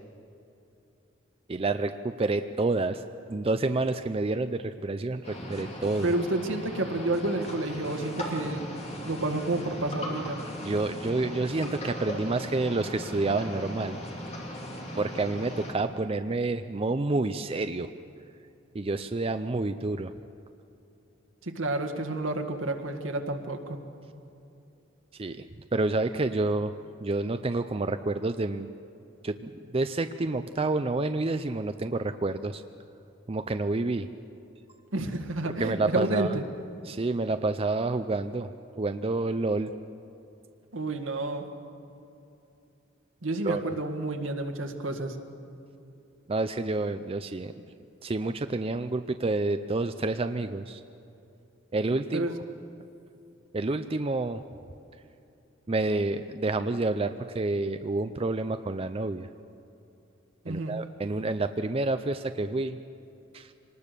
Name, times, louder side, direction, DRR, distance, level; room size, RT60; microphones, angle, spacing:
voice 1, 1.5-3.0 3.3-6.1 10.6-14.0 14.9-17.9 18.7-20.1 25.2-25.4 25.7-26.7 27.0-28.7 29.2-32.6 33.3-34.1 35.6-36.4 36.9-38.5 38.8-39.7 43.4-43.6 46.3-47.7 48.0-50.8 51.7-52.3 53.5-54.4 55.7-59.3 60.5-62.8 63.3-63.5, right 2 dB, 30° right, 9 dB, 0.5 m, -29 dB
skype noise, 5.2-15.7, equal, 35° left, 2.8 m, -38 dB
voice 2, 6.0-8.7 9.0-10.4 21.4-23.8 34.9-36.4 40.7-41.5 43.2-45.2 52.1-52.3 60.4-60.8, right 2 dB, 80° right, 5 dB, 1.9 m, -30 dB
25.0 x 19.5 x 6.8 m, 2.8 s
head